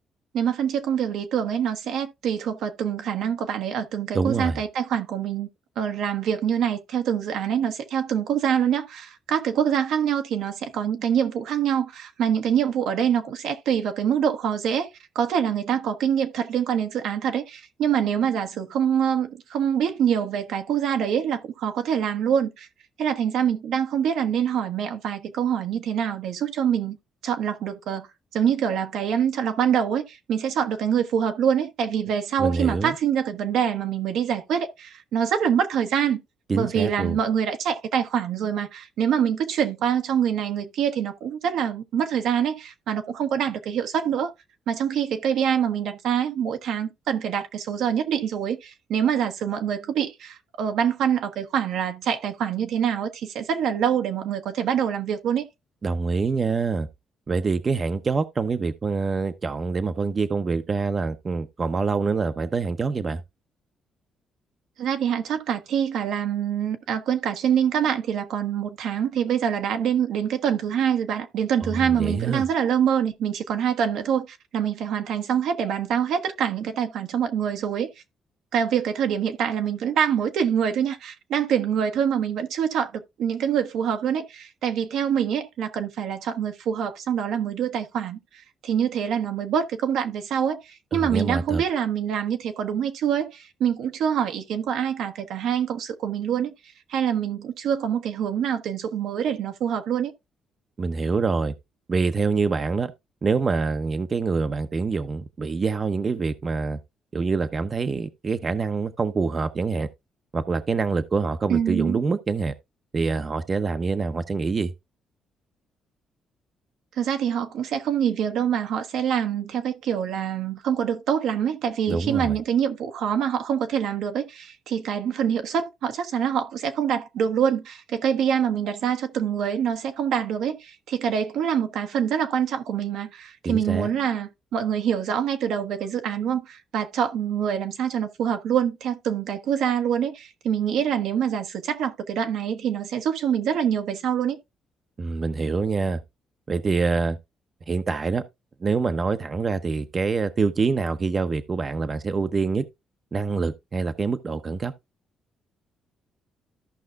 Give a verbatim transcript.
Nếu mà phân chia công việc lý tưởng ấy, nó sẽ tùy thuộc vào từng khả năng của bạn ấy ở từng cái quốc Đúng gia. rồi. Cái tài khoản của mình, ờ, làm việc như này theo từng dự án ấy, nó sẽ theo từng quốc gia luôn nhá. Các cái quốc gia khác nhau thì nó sẽ có những cái nhiệm vụ khác nhau, mà những cái nhiệm vụ ở đây nó cũng sẽ tùy vào cái mức độ khó dễ. Có thể là người ta có kinh nghiệm thật liên quan đến dự án thật ấy, nhưng mà nếu mà giả sử không, ơ, không biết nhiều về cái quốc gia đấy ấy, là cũng khó có thể làm luôn. Thế là thành ra mình cũng đang không biết là nên hỏi mẹo vài cái câu hỏi như thế nào để giúp cho mình chọn lọc được, ờ, giống như kiểu là, cái, ưm, chọn lọc ban đầu ấy, mình sẽ chọn được cái người phù hợp luôn ấy. Tại vì về sau Mình khi mà phát hiểu, sinh ra cái vấn đề mà mình mới đi giải quyết ấy, nó rất là mất thời gian, bởi chính vì xác là luôn. mọi người đã chạy cái tài khoản rồi mà. Nếu mà mình cứ chuyển qua cho người này người kia thì nó cũng rất là mất thời gian ấy, mà nó cũng không có đạt được cái hiệu suất nữa. Mà trong khi cái ca pê i mà mình đặt ra ấy, mỗi tháng cần phải đạt cái số giờ nhất định rồi ấy. Nếu mà giả sử mọi người cứ bị, ờ, băn khoăn ở cái khoản là chạy tài khoản như thế nào ấy, thì sẽ rất là lâu để mọi người có thể bắt đầu làm việc luôn ấy. Đồng ý nha. Vậy thì cái hạn chót trong cái việc, ờ, chọn để mà phân chia công việc ra là, ừm, còn bao lâu nữa là phải tới hạn chót vậy bạn? Thật ra thì hạn chót cả thi cả làm à, quên, cả training các bạn thì là còn một tháng, thì bây giờ là đã đến đến cái tuần thứ hai rồi bạn ạ. Đến tuần thứ hai Ồ, mà mình vậy vẫn ha? đang rất là lơ mơ này, mình chỉ còn hai tuần nữa thôi là mình phải hoàn thành xong hết để bàn giao hết tất cả những cái tài khoản cho mọi người rồi ấy. Cái việc cái thời điểm hiện tại là mình vẫn đang mới tuyển người thôi nha, đang tuyển người thôi mà mình vẫn chưa chọn được những cái người phù hợp luôn ấy. Tại vì theo mình ấy là cần phải là chọn người phù hợp, xong đó là mới đưa tài khoản, thì như thế là nó mới bớt cái công đoạn về sau ấy. Nhưng Ừ, mà nghe mình đang mệt không thật. biết là mình làm như thế có đúng hay chưa ấy. Mình cũng chưa hỏi ý kiến của ai cả, kể cả hai anh cộng sự của mình luôn ấy. Hay là mình cũng chưa có một cái hướng nào tuyển dụng mới để nó phù hợp luôn ấy. Mình hiểu rồi. Vì theo như bạn đó, nếu mà những cái người mà bạn tuyển dụng bị giao những cái việc mà, ví dụ như là cảm thấy cái khả năng nó không phù hợp chẳng hạn, hoặc là cái năng lực của họ không được sử dụng Ừm. đúng mức chẳng hạn, thì, à, họ sẽ làm như thế nào? Họ sẽ nghĩ gì? Thực ra thì họ cũng sẽ không nghỉ việc đâu, mà họ sẽ làm theo cái kiểu là không có được tốt lắm ấy. Tại vì Đúng khi mà rồi, những cái nhiệm vụ khó mà họ không có thể làm được ấy, thì cái phần hiệu suất họ chắc chắn là họ cũng sẽ không đạt được luôn. Cái ca pê i mà mình đặt ra cho từng người ấy, nó sẽ không đạt được ấy. Thì cái đấy cũng là một cái phần rất là quan trọng của mình mà. Thì chính mình xác. muốn là mọi người hiểu rõ ngay từ đầu về cái dự án, đúng không? Và chọn người làm sao cho nó phù hợp luôn, theo từng cái quốc gia luôn ấy. Thì mình nghĩ là nếu mà giả sử chắt lọc được cái đoạn này ấy, thì nó sẽ giúp cho mình rất là nhiều về sau luôn ấy. Ừm, mình hiểu nha. Vậy thì, ờ, hiện tại đó, nếu mà nói thẳng ra thì cái, a, tiêu chí nào khi giao việc của bạn là bạn sẽ ưu tiên nhất? Năng lực hay là cái mức độ khẩn cấp?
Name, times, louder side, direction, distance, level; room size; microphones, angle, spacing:
voice 1, 0.3-5.5 5.8-14.9 15.1-22.7 23.0-27.0 27.2-28.1 28.3-36.2 36.5-44.3 44.7-55.5 64.8-77.9 78.5-88.2 88.6-96.5 96.9-100.1 111.5-112.0 116.9-144.4, right 8 dB, 80° right, 1.1 m, -25 dB
voice 2, 4.1-4.6 32.4-32.9 36.5-37.2 55.8-56.9 57.3-63.2 71.6-72.4 90.9-91.6 100.8-101.5 101.9-102.9 103.2-106.8 107.1-109.9 110.3-112.5 112.9-114.7 121.9-122.4 133.4-133.9 145.0-146.0 146.5-147.2 147.7-148.2 148.6-152.7 153.1-154.7, right 4 dB, 35° right, 0.7 m, -25 dB
14.0 x 5.4 x 2.4 m
cardioid pair, 90°, 0 cm